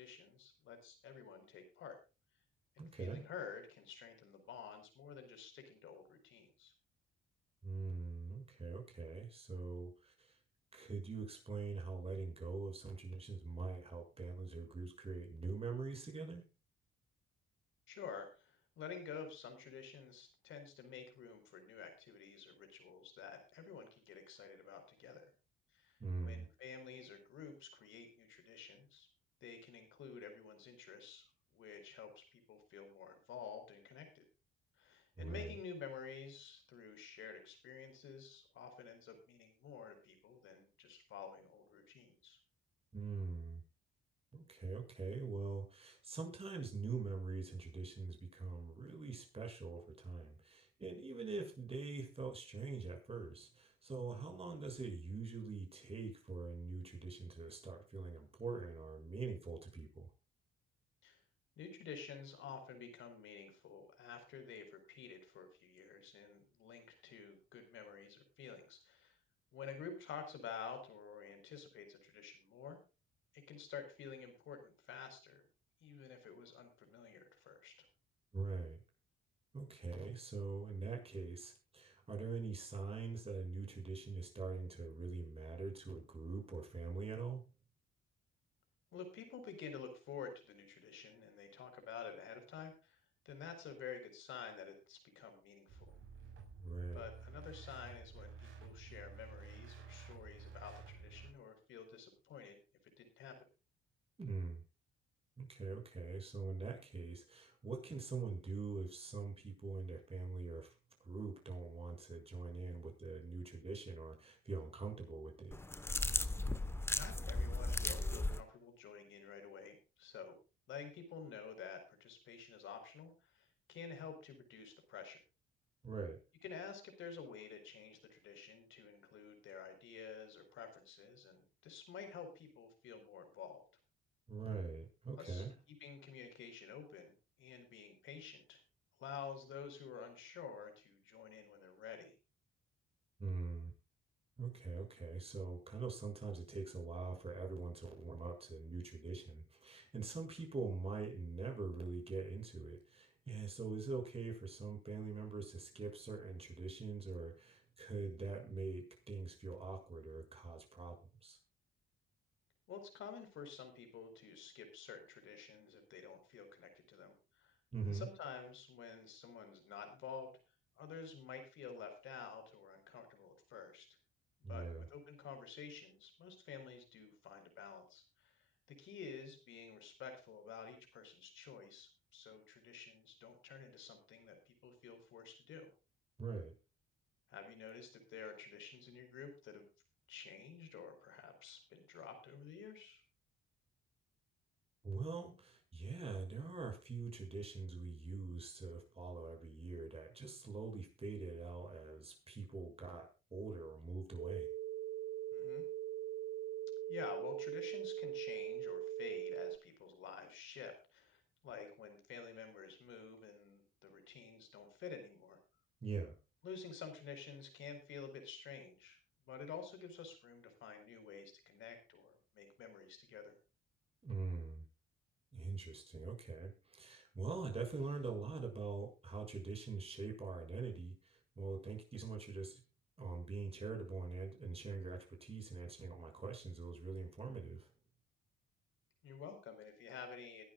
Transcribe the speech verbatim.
conditions lets everyone take part. And okay. feeling heard can strengthen the bonds more than just sticking to old routines. Mm, okay, okay. So could you explain how letting go of some traditions might help families or groups create new memories together? Sure, letting go of some traditions tends to make room for new activities or rituals that everyone can get excited about together. When Mm, families or groups create new traditions, they can include everyone's interests, which helps people feel more involved and connected. And making right. new memories through shared experiences often ends up meaning more to people than just following old routines. Mm. Okay, okay. Well, sometimes new memories and traditions become really special over time, and even if they felt strange at first. So, how long does it usually take for a new tradition to start feeling important or meaningful to people? New traditions often become meaningful after they've repeated for a few years and linked to good memories or feelings. When a group talks about or anticipates a tradition more, it can start feeling important faster, even if it was unfamiliar at first. Right. Okay, so in that case, are there any signs that a new tradition is starting to really matter to a group or family at all? Well, if people begin to look forward to the new tradition and they talk about it ahead of time, then that's a very good sign that it's become meaningful. Right. But another sign is when people share memories or stories about the tradition or feel disappointed if it didn't happen. Hmm. Okay, okay. So in that case, what can someone do if some people in their family or f- group don't want to join in with the new tradition or feel uncomfortable with it? Not everyone will feel comfortable joining in right away, so letting people know that participation is optional can help to reduce the pressure. Right. You can ask if there's a way to change the tradition to include their ideas or preferences, and this might help people feel more involved. Right. Plus, Okay. keeping communication open and being patient allows those who are unsure to join in when they're ready. Hmm. Okay, okay. So kind of sometimes it takes a while for everyone to warm up to a new tradition. And some people might never really get into it. Yeah, so is it okay for some family members to skip certain traditions, or could that make things feel awkward or cause problems? Well, it's common for some people to skip certain traditions if they don't feel connected to them. And Hmm. sometimes, when someone's not involved, others might feel left out or uncomfortable at first. But Yeah. with open conversations, most families do find a balance. The key is being respectful about each person's choice so traditions don't turn into something that people feel forced to do. Right. Have you noticed if there are traditions in your group that have changed or perhaps been dropped over the years? Well, yeah, there are a few traditions we used to follow every year that just slowly faded out as people got older or moved away. Hmm. Yeah, well, traditions can change or fade as people's lives shift, like when family members move and the routines don't fit anymore. Yeah. Losing some traditions can feel a bit strange, but it also gives us room to find new ways to connect or make memories together. Mm, interesting. Okay. Well, I definitely learned a lot about how traditions shape our identity. Well, thank you so much for just um, being charitable and, an- and sharing your expertise and answering all my questions. It was really informative. You're welcome. And if you have any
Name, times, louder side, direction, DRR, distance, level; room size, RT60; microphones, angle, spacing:
voice 1, 0.0-2.0 2.7-6.7 17.9-25.2 25.7-29.1 29.4-31.2 31.5-34.2 34.8-42.4 61.0-61.2 61.6-69.2 69.5-72.8 73.3-75.4 75.8-77.7 88.9-93.0 93.2-96.0 96.9-103.4 117.0-120.3 120.7-125.2 126.4-133.6 135.2-135.4 135.8-138.6 139.0-142.1 162.7-167.5 167.8-170.3 170.7-173.9 174.5-174.6 174.9-178.5 178.8-185.7 187.3-189.6 190.1-193.0 205.3-205.7 206.9-215.4 216.4-219.0 219.2-223.4 239.0-240.5, left 6 dB, 80° left, 6 dB, 4.7 m, -51 dB
voice 2, 2.8-3.2 7.6-10.4 10.7-16.4 26.0-26.5 35.2-35.6 42.9-43.6 44.3-60.1 78.3-78.8 79.5-87.4 96.6-97.1 104.2-104.6 105.4-110.7 111.0-115.6 125.8-126.2 134.3-135.5 143.2-143.7 144.4-161.4 167.7-168.1 174.4-174.9 186.2-186.5 194.8-204.5 215.8-216.2 224.0-224.6 225.3-232.6 233.0-237.7, right 4 dB, 30° right, 3 dB, 7.3 m, -44 dB
sound 1, 95.7-101.3, right 5 dB, 80° right, 6.7 m, -53 dB
sound 2, 115.5-118.4, left 2 dB, 10° left, 1.3 m, -36 dB
sound 3, 204.2-209.6, right 13 dB, 55° right, 0.7 m, -42 dB
22.5 x 11.5 x 2.5 m, 0.31 s
cardioid pair, 90°, 20 cm